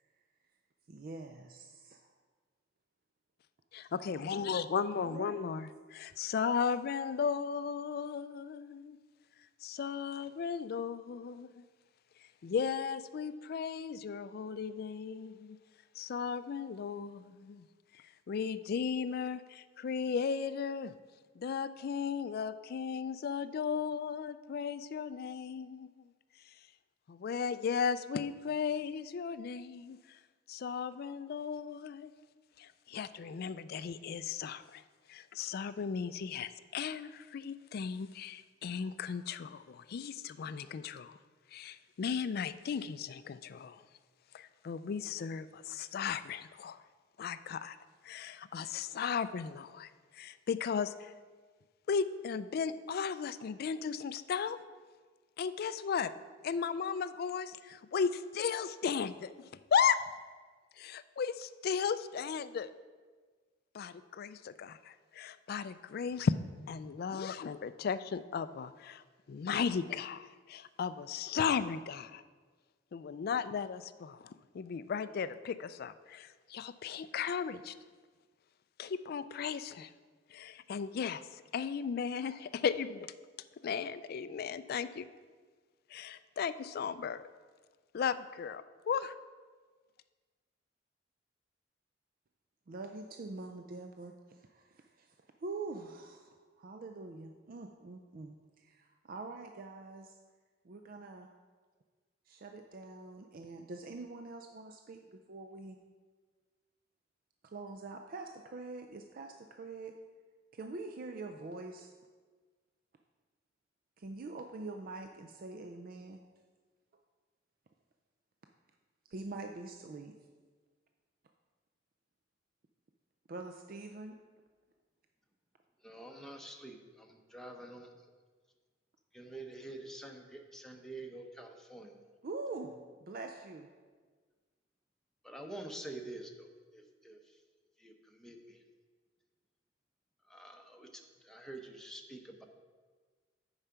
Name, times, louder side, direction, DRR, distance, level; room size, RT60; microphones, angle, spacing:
voice 1, 0.9-2.1 4.9-5.4 92.7-95.1 95.4-100.2 100.6-101.3 102.3-105.8 107.4-110.0 110.5-111.9 114.0-116.2 119.1-120.2 123.3-124.2 132.2-133.7, right 3 dB, 50° right, 5 dB, 0.4 m, -45 dB
voice 2, 3.7-9.0 9.6-11.6 12.4-15.6 16.0-17.7 17.9-20.9 21.4-25.9 27.1-30.2 30.5-32.1 32.6-34.8 35.1-41.2 41.5-43.8 44.3-46.8 47.2-47.8 48.0-51.1 51.9-54.6 55.4-56.1 56.4-60.0 60.8-62.7 63.7-66.3 66.7-69.0 69.3-72.2 72.9-77.8 78.8-79.9 80.3-83.1 83.6-85.1 85.9-87.2 87.9-89.1, left 6 dB, 55° left, 14 dB, 0.3 m, -36 dB
voice 3, 125.8-127.9 129.1-132.0 135.2-137.4 137.8-138.6 140.3-142.5, right 2 dB, 5° left, 2 dB, 0.7 m, -47 dB
8.8 x 4.8 x 5.7 m, 1.5 s
head